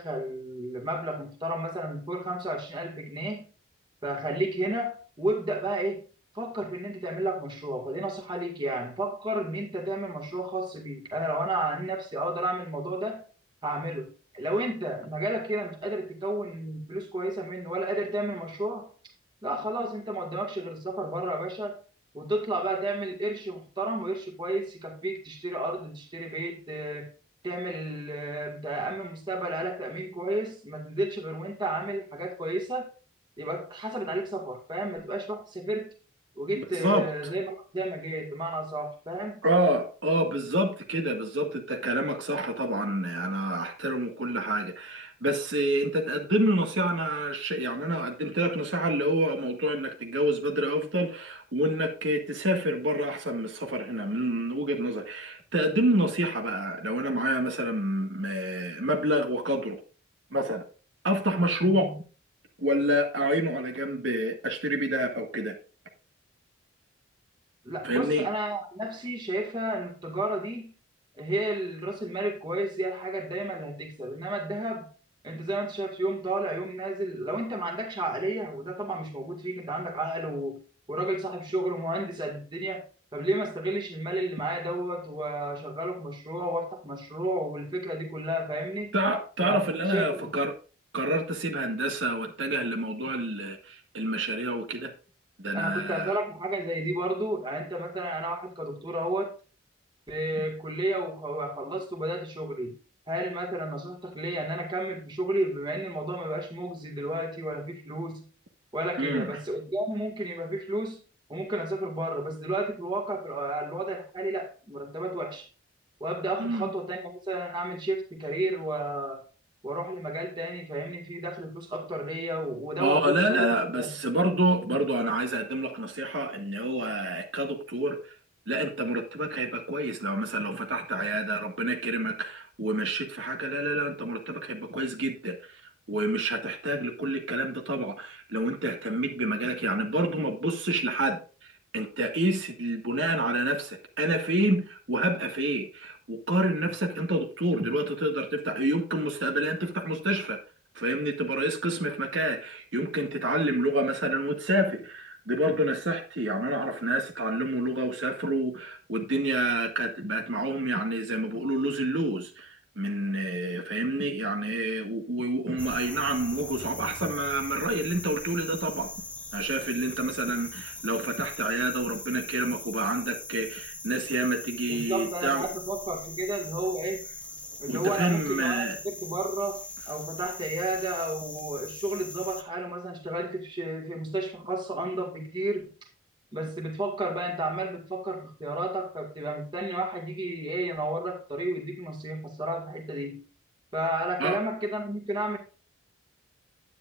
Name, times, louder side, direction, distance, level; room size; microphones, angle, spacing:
voice 1, 0.0-3.5 4.0-6.0 6.3-13.2 13.6-18.9 19.4-21.8 22.1-27.1 27.4-32.9 33.4-35.9 36.4-39.4 67.6-70.7 71.2-74.9 75.2-80.6 80.9-82.8 83.1-88.9 89.4-89.6 89.9-90.3 95.5-99.3 100.1-102.8 103.1-108.3 108.7-111.0 111.3-115.5 116.0-119.2 119.6-123.4 123.7-124.0 174.7-177.0 177.6-185.6 186.3-193.2 193.7-195.4, right 1 dB, 25° right, 2.0 m, -32 dB
voice 2, 36.6-37.1 39.4-59.8 60.3-60.6 61.0-62.0 62.6-65.6 67.8-68.3 88.9-90.5 90.9-94.9 95.4-96.2 109.0-109.4 116.4-116.7 122.8-128.1 128.5-135.6 135.9-141.2 141.7-150.4 150.8-168.9 169.3-175.5 177.7-178.8 194.2-194.4, right 1 dB, 70° right, 1.9 m, -28 dB
sound 1, 165.6-182.4, left 2 dB, 5° left, 0.8 m, -41 dB
10.5 x 9.9 x 2.5 m
head